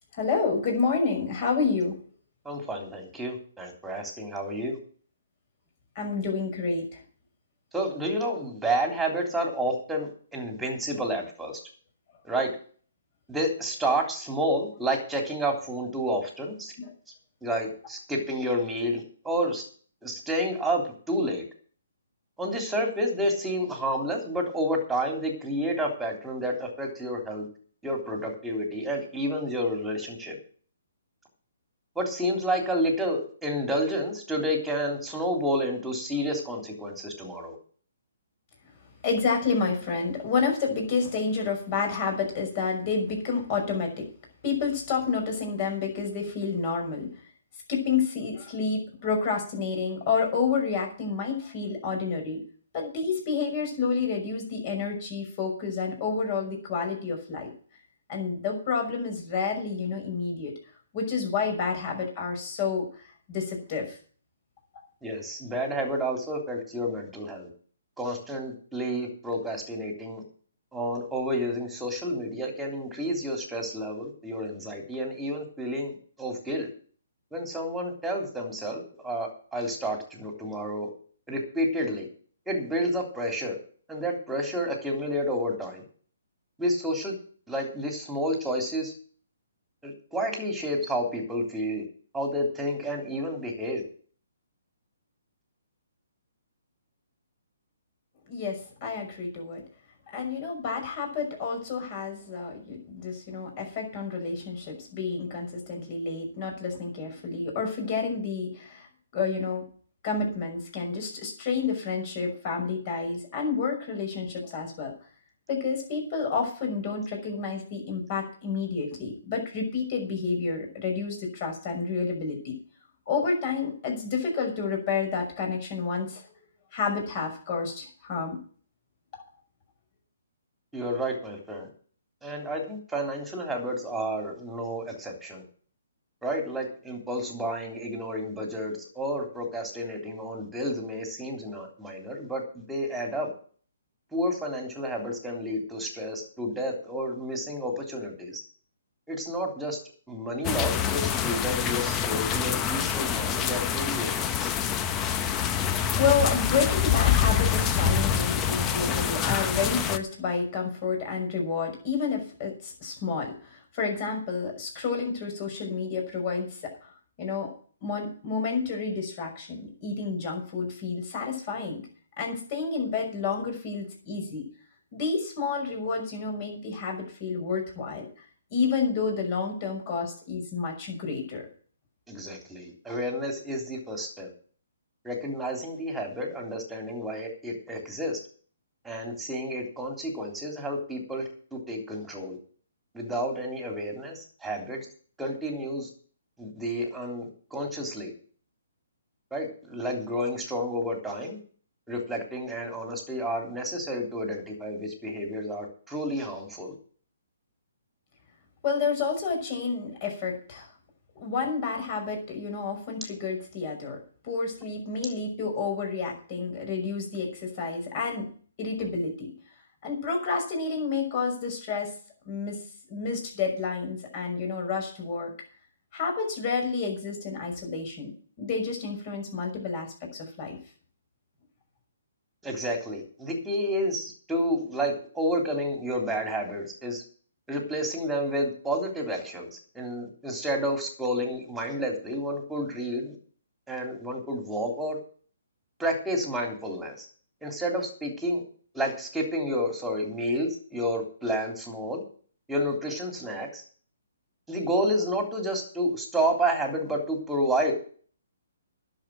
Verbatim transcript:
Hello, good morning. How are you? I'm fine, thank you. Thanks for asking. How are you? I'm doing great. So, do you know bad habits are often invincible at first, right? They start small, like checking our phone too often, s- like skipping your meal, or s- staying up too late. On the surface, they seem harmless, but over time, they create a pattern that affects your health, your productivity, and even your relationship. What seems like a little indulgence today can snowball into serious consequences tomorrow. Exactly, my friend. One of the biggest danger of bad habit is that they become automatic. People stop noticing them because they feel normal. Skipping se- sleep, procrastinating, or overreacting might feel ordinary, but these behaviors slowly reduce the energy, focus, and overall the quality of life. And the problem is rarely, you know, immediate, which is why bad habits are so deceptive. Yes, bad habit also affects your mental health. Constantly procrastinating on overusing social media can increase your stress level, your anxiety, and even feeling of guilt. When someone tells themselves, uh, I'll start to- tomorrow repeatedly, it builds up pressure, and that pressure accumulates over time. These social, like these small choices, quietly shapes how people feel, how they think, and even behave. Yes, I agree to it. And you know, bad habit also has uh, you, this, you know, effect on relationships, being consistently late, not listening carefully, or forgetting the, uh, you know, commitments can just strain the friendship, family ties, and work relationships as well. Because people often don't recognize the impact immediately, but repeated behavior reduce the trust and reliability. Over time, it's difficult to repair that connection once habit have caused harm. You're right, my friend. And I think financial habits are no exception, right? Like impulse buying, ignoring budgets, or procrastinating on bills may seem mi- minor, but they add up. Poor financial habits can lead to stress, to death, or missing opportunities. It's not just money loss, it's weakened your security and peace of mind that immediately. Well, breaking bad habit is challenging actually. At very first by comfort and reward, even if it's small. For example, scrolling through social media provides, you know, mon- momentary distraction. Eating junk food feels satisfying, and staying in bed longer feels easy. These small rewards, you know, make the habit feel worthwhile, even though the long-term cost is much greater. Exactly. Awareness is the first step. Recognizing the habit, understanding why it exists, and seeing its consequences help people to take control. Without any awareness, habits continues the unconsciously, right? Like growing strong over time, reflecting and honesty are necessary to identify which behaviors are truly harmful. Well, there's also a chain effect. One bad habit, you know, often triggers the other. Poor sleep may lead to overreacting, reduce the exercise, and irritability. And procrastinating may cause the stress, miss, missed deadlines, and you know, rushed work. Habits rarely exist in isolation. They just influence multiple aspects of life. Exactly. The key is to like overcoming your bad habits is replacing them with positive actions. In, instead of scrolling mindlessly, one could read and one could walk or practice mindfulness. Instead of speaking like skipping your sorry meals, your plan small, your nutrition snacks. The goal is not to just to stop a habit but to provide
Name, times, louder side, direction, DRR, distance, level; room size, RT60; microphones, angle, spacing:
voice 1, 0.1-2.0 5.9-7.0 16.8-16.9 39.0-44.1 44.4-47.1 47.7-52.4 52.7-57.5 58.1-60.6 60.9-62.9 63.3-64.0 98.3-99.6 100.1-108.9 109.1-109.6 110.0-114.9 115.5-122.6 123.1-126.2 126.7-128.4 156.0-166.7 167.2-167.5 167.8-171.8 172.2-174.5 174.9-178.1 178.5-181.5 182.9-183.0 208.6-210.7 211.1-218.3 218.6-219.3 219.8-221.9 222.2-222.6 222.9-225.3 225.9-230.6, left 5 dB, 35° left, 1 dB, 6.0 m, -29 dB
voice 2, 2.4-4.8 7.7-11.6 12.2-12.5 13.3-16.7 17.4-19.6 20.0-21.4 22.4-27.5 27.8-30.4 31.9-37.5 65.0-67.5 68.0-70.2 70.7-76.7 77.3-80.9 81.3-82.1 82.5-83.6 83.9-85.8 86.6-87.1 87.5-88.9 89.8-91.8 92.1-93.8 130.7-131.7 132.2-135.4 136.2-143.3 144.1-148.4 149.1-149.8 150.1-154.5 182.1-184.3 185.0-188.2 188.8-192.4 192.9-194.9 195.2-195.9 196.4-198.1 199.3-201.4 201.9-206.7 232.4-237.0 237.5-239.5 239.7-243.1 243.7-245.0 245.8-247.0 247.4-248.4 248.7-252.0 252.5-253.6 254.5-257.7, equal, 5° right, 1 dB, 3.4 m, -30 dB
sound 1, 150.4-160.0, left 9 dB, 20° left, 0.8 m, -26 dB
10.5 x 7.4 x 9.2 m, 0.44 s
hypercardioid pair, 155°, 0 cm